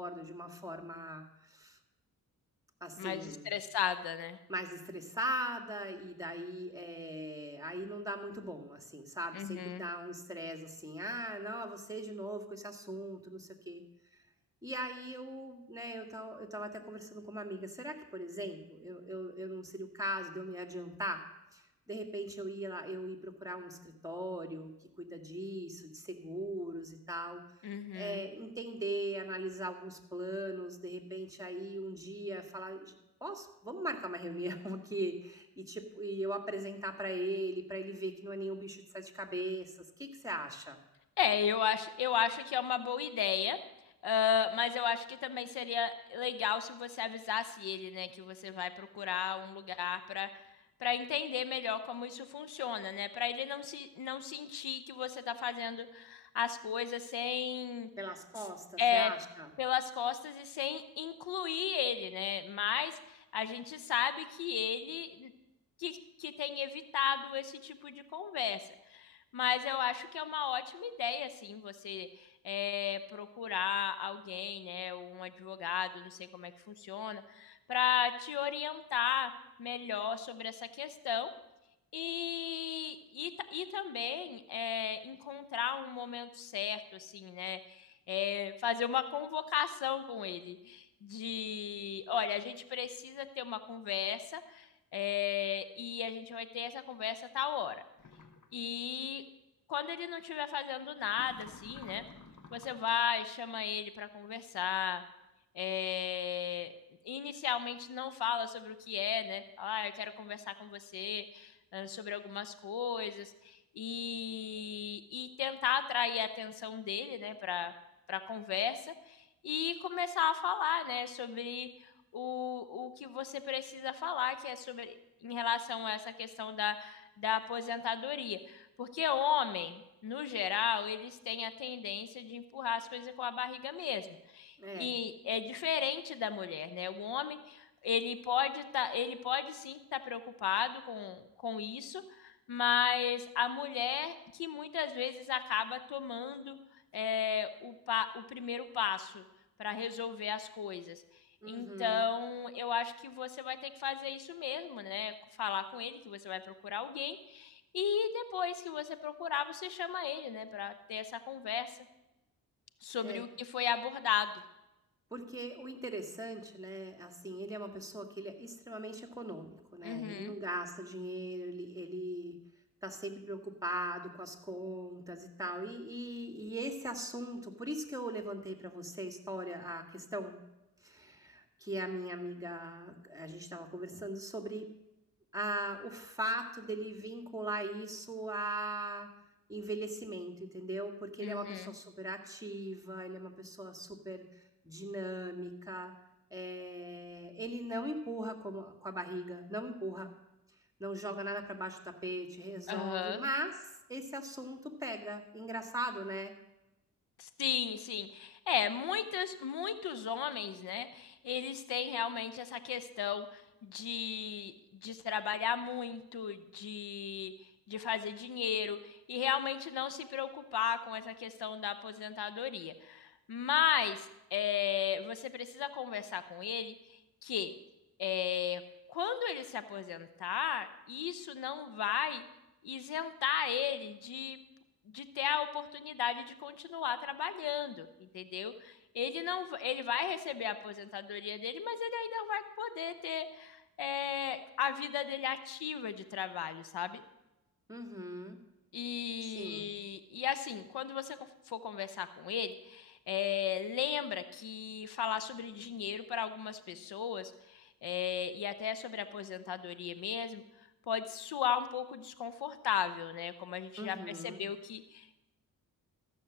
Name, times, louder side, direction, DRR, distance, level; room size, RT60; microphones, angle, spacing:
voice 1, 0.0-1.8 2.8-3.5 4.5-13.8 14.6-21.2 21.5-27.4 27.9-40.8 58.0-59.5 134.6-134.9 151.4-152.1 163.0-163.2 165.1-172.4 172.8-180.4 180.8-184.7 185.3-189.1 189.5-195.9 196.3-200.1 200.8-203.6 203.9-206.3 247.7-248.4 249.2-249.7 263.8-264.4, right 1 dB, 10° right, 6 dB, 1.9 m, -40 dB
voice 2, 3.0-4.4 9.3-9.8 27.6-28.2 41.2-43.6 44.0-50.4 50.8-57.9 58.8-59.1 59.6-65.3 65.8-68.6 68.9-79.3 79.6-81.3 81.9-97.8 98.5-99.2 99.7-102.0 102.5-105.0 105.5-106.7 107.0-117.7 118.1-146.6 146.9-149.3 149.6-151.0 151.5-155.1 155.4-161.7 162.8-164.3 169.8-170.3 191.2-191.7 202.7-203.2 207.2-217.3 217.7-227.5 228.0-228.6 228.9-232.2 232.6-234.4 234.9-247.0 248.7-251.2 251.5-260.4 260.9-264.0 264.2-265.2, left 9 dB, 80° left, 13 dB, 0.9 m, -35 dB
sound 1, 98.0-98.5 101.1-102.9, left 4 dB, 50° left, 1.5 m, -51 dB
14.0 x 6.3 x 7.4 m, 0.94 s
cardioid pair, 50°, 39 cm